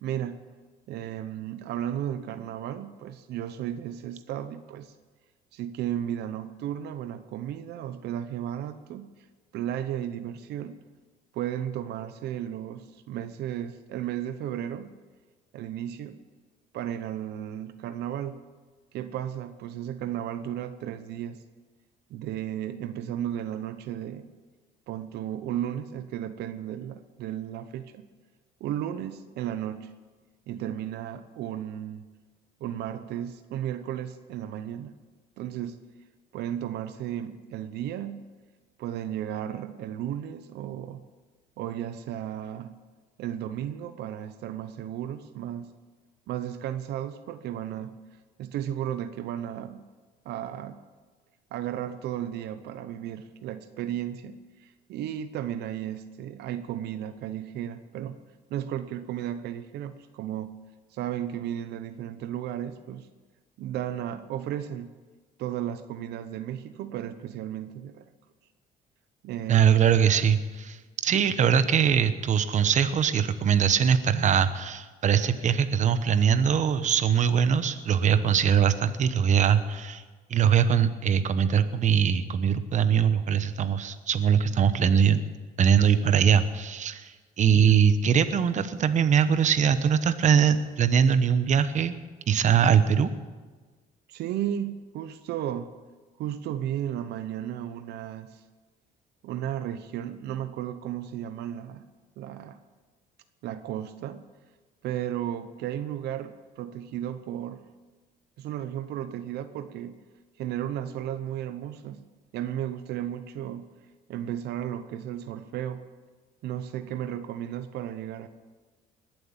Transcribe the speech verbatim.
Mira, em, hablando del carnaval, pues yo soy de ese estado y pues si quieren vida nocturna, buena comida, hospedaje barato, playa y diversión, pueden tomarse los meses, el mes de febrero, al inicio, para ir al carnaval. ¿Qué pasa? Pues ese carnaval dura tres días, de, empezando de la noche de, pon tu, un lunes, es que depende de la, de la fecha, un lunes en la noche y termina un, un martes, un miércoles en la mañana. Entonces pueden tomarse el día, pueden llegar el lunes o, o ya sea el domingo para estar más seguros, más, más descansados porque van a, estoy seguro de que van a, a agarrar todo el día para vivir la experiencia. Y también hay, este, hay comida callejera, pero no es cualquier comida callejera, pues como saben que vienen de diferentes lugares, pues dan a, ofrecen todas las comidas de México, pero especialmente de Veracruz. Claro, Eh, claro que sí. Sí, la verdad que tus consejos y recomendaciones para, para este viaje que estamos planeando son muy buenos. Los voy a considerar bastante y los voy a, y los voy a con- eh, comentar con mi, con mi grupo de amigos, los cuales estamos, somos los que estamos planeando, planeando ir para allá. Y quería preguntarte también, me da curiosidad, ¿tú no estás plane- planeando ni un viaje quizá al Perú? sí, justo, justo vi en la mañana unas, una región, no me acuerdo cómo se llama la, la, la costa, pero que hay un lugar protegido por, es una región protegida porque genera unas olas muy hermosas y a mí me gustaría mucho empezar a lo que es el surfeo. No sé qué me recomiendas para llegar.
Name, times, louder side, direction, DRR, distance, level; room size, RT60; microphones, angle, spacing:
voice 1, 0.0-0.5 0.9-4.9 5.5-9.1 9.5-10.8 11.3-15.0 15.5-16.2 16.7-18.4 18.9-21.4 22.1-24.3 24.9-28.1 28.6-29.9 30.5-32.0 32.6-34.9 35.4-35.9 36.3-38.3 38.8-41.0 41.6-42.7 43.2-45.8 46.3-48.0 48.4-49.9 50.2-50.8 51.5-58.2 58.5-60.6 60.9-63.1 63.6-65.0 65.4-68.0 69.2-69.9 87.5-87.8 94.1-95.8 96.2-98.4 99.2-101.8 102.2-102.6 103.4-104.3 104.8-107.7 108.4-110.0 110.4-112.1 112.3-113.8 114.1-115.8 116.4-118.3, right 11 dB, 75° right, 11 dB, 0.8 m, -34 dB
voice 2, 69.5-70.8 71.0-80.0 80.3-85.2 85.6-91.9 92.3-93.1, right 7 dB, 45° right, 12 dB, 1.0 m, -22 dB
20.5 x 7.9 x 7.2 m, 1.4 s
cardioid pair, 110°, 17 cm